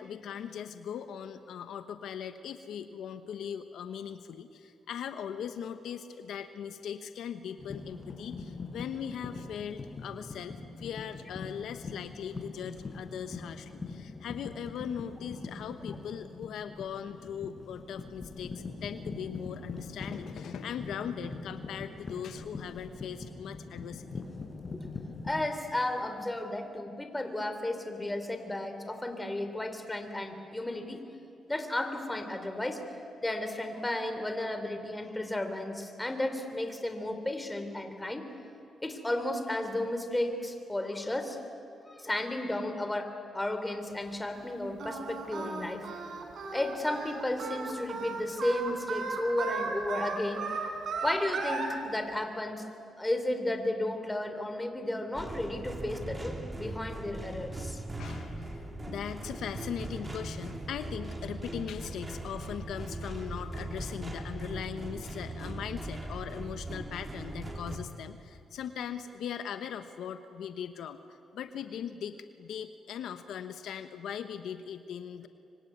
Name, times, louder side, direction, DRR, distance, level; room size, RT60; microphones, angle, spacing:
voice 1, 0.0-24.2 58.0-75.3, left 8 dB, 80° left, 9 dB, 1.1 m, -40 dB
sound 1, 7.6-25.5, left 3 dB, 40° left, 5.2 m, -42 dB
voice 2, 25.2-31.1 31.5-32.8 33.2-38.3 38.8-41.4 41.9-45.9 46.5-50.5 51.0-52.7 53.0-57.8, left 1 dB, 15° left, 7 dB, 3.4 m, -33 dB
Singing, 44.8-51.7, right 4 dB, 65° right, 4.8 m, -35 dB
sound 2, 55.1-67.8, right 2 dB, 25° right, 3.2 m, -39 dB
25.5 x 24.5 x 9.5 m, 2.8 s
cardioid pair, 75°, 0 cm